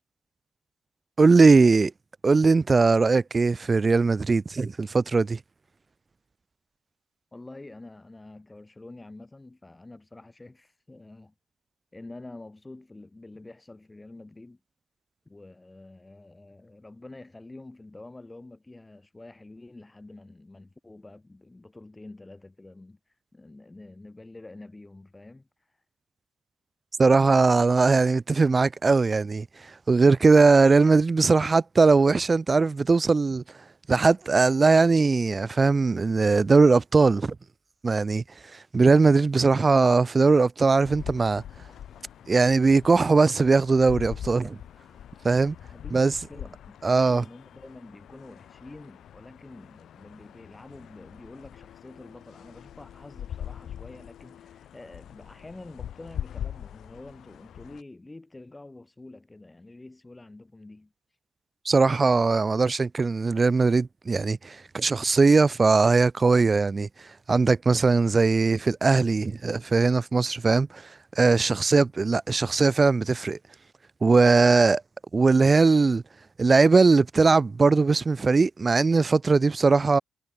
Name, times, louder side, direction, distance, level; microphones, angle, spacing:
voice 1, 1.2-1.9 2.2-5.4 27.0-29.5 29.9-33.4 33.9-37.4 37.8-38.2 38.7-41.4 42.3-44.6 45.2-45.6 45.9-46.1 46.8-47.2 61.7-66.9 67.3-70.8 71.2-73.4 74.0-74.8 75.1-76.0 76.4-80.0, right 4 dB, 35° right, 0.4 m, -20 dB
voice 2, 7.3-11.3 11.9-14.6 15.2-25.8 45.7-61.2, left 2 dB, 20° left, 2.8 m, -47 dB
sound 1, 40.8-57.8, left 10 dB, 70° left, 1.7 m, -42 dB
hypercardioid pair, 45°, 0 cm